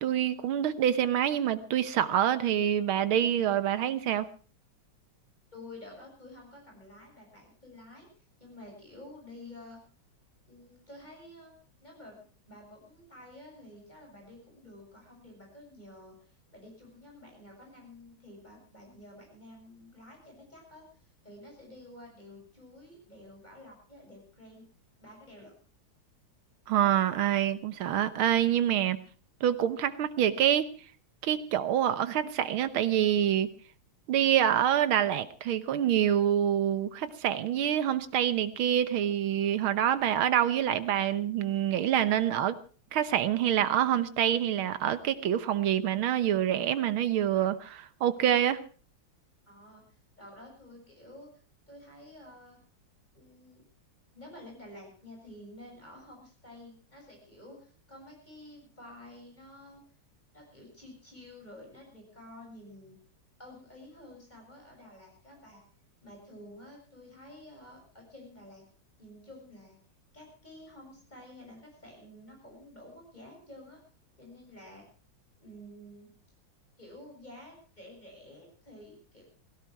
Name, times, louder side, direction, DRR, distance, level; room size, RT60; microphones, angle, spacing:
voice 1, 0.0-4.3 26.7-29.0 29.4-30.7 31.2-33.5 34.1-42.6 42.9-48.6, right 10 dB, 85° right, 13 dB, 1.9 m, -26 dB
voice 2, 5.5-8.1 8.4-9.8 10.5-11.5 11.8-24.6 25.0-25.5 49.5-49.8 50.2-51.3 51.7-52.6 53.1-53.6 54.1-59.8 60.3-63.0 63.4-65.6 66.0-68.6 69.0-69.8 70.1-73.8 74.2-74.8 75.4-76.1 76.8-79.2, left 1 dB, 20° left, 0 dB, 7.4 m, -50 dB
16.5 x 16.5 x 4.7 m, 0.39 s
omnidirectional pair, 2.2 m